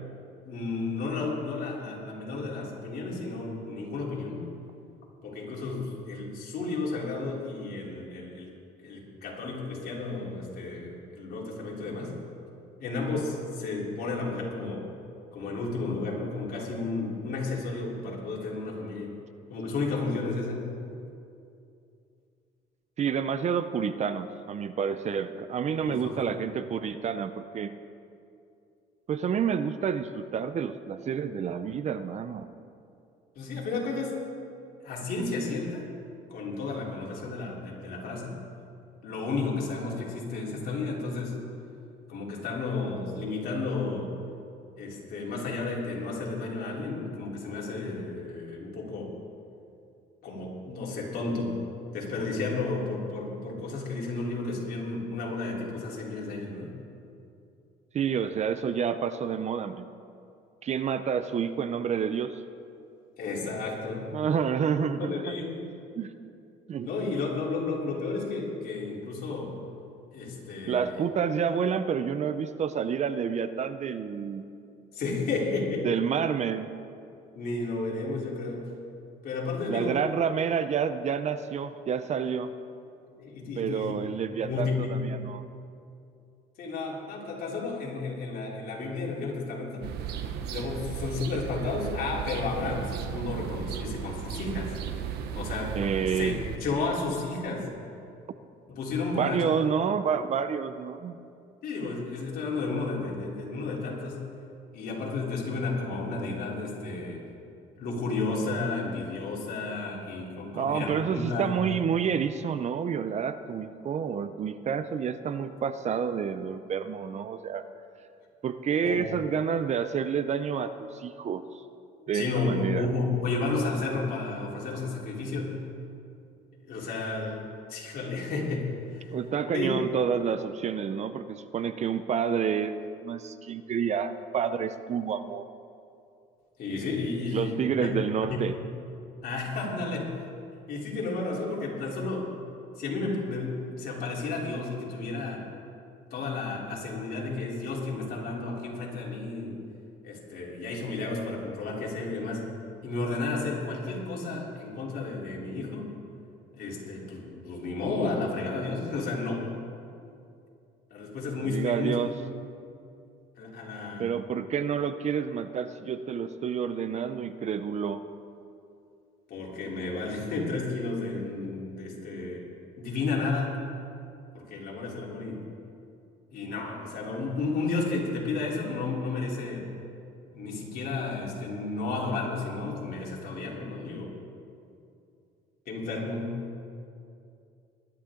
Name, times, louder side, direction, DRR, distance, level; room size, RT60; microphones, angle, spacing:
voice 1, 0.4-4.4 5.2-8.5 8.8-12.1 12.8-14.9 15.3-19.2 19.5-20.7 25.8-26.3 33.4-34.2 34.8-35.9 36.3-38.3 39.0-41.4 42.1-44.1 44.8-49.1 50.2-51.6 51.9-56.7 63.2-64.2 65.0-65.6 66.8-69.6 70.1-71.0 74.9-75.9 77.3-78.7 79.2-80.0 83.2-83.9 84.4-85.1 86.6-89.9 90.4-94.7 95.3-95.8 96.1-96.3 96.6-97.7 98.7-99.5 101.6-104.2 104.7-107.2 107.8-111.6 118.8-119.1 122.1-125.6 126.6-129.2 129.5-129.7 136.6-137.9 138.3-138.4 139.2-140.2 140.7-142.3 142.8-145.4 146.1-149.6 150.0-152.5 152.8-155.9 156.5-159.5 160.9-162.0 163.4-164.1 169.3-172.4 172.8-173.7 174.3-175.5 176.3-179.7 180.3-184.1 185.7-186.4, left 3 dB, 65° left, -3 dB, 3.7 m, -32 dB
voice 2, 23.0-27.8 29.1-32.5 57.9-59.9 60.6-62.4 64.1-65.1 65.9-66.1 66.7-66.9 70.7-74.4 75.8-76.7 79.7-82.5 83.6-85.4 95.7-96.4 99.2-101.2 110.5-117.6 118.4-121.4 122.1-122.9 129.1-132.7 133.0-135.5 137.3-138.5 161.4-162.1 164.0-168.0, right 7 dB, 40° right, 11 dB, 0.6 m, -29 dB
sound 1, 89.8-96.6, right 8 dB, 75° right, 1.0 m, -35 dB
20.0 x 12.0 x 3.8 m, 2.5 s
cardioid pair, 110°, 17 cm